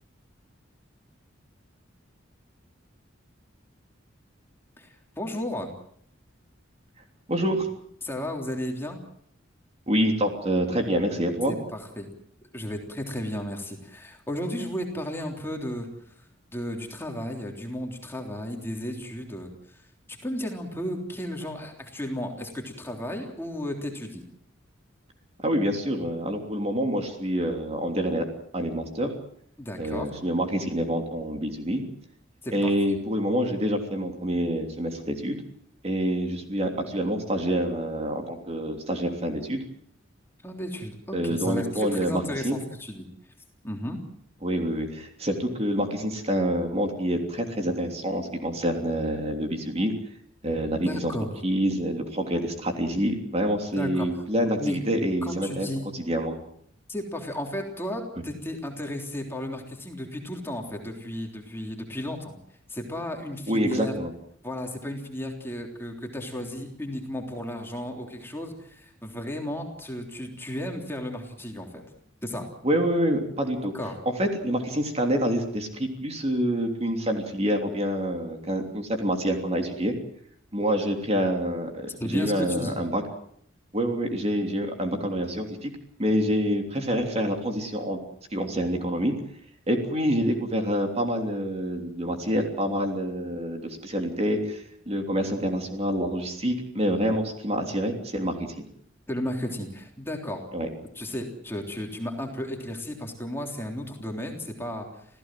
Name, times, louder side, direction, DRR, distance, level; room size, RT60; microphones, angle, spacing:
voice 1, 4.8-5.7 8.0-9.0 11.5-12.1 12.5-16.1 16.5-19.8 20.1-24.2 29.6-30.1 32.4-32.7 40.4-43.1 43.6-44.0 50.9-51.4 53.8-54.1 54.6-54.8 55.2-55.9 56.9-62.4 62.7-63.9 64.4-71.8 72.2-72.5 73.7-74.0 82.0-82.8 99.1-100.5 101.0-105.1, left 1 dB, 10° left, 2 dB, 3.5 m, -34 dB
voice 2, 7.3-7.7 9.9-11.5 25.4-28.3 28.5-29.1 29.8-31.8 32.5-35.4 35.8-39.6 41.1-42.6 44.4-49.9 50.4-51.1 51.4-55.7 55.9-56.4 63.5-64.1 72.6-73.7 74.2-79.9 80.5-83.0 83.7-85.7 86.0-88.0 88.3-89.1 89.7-98.6 100.5-100.7, equal, 30° right, 3 dB, 3.2 m, -27 dB
28.0 x 16.5 x 7.6 m, 0.66 s
head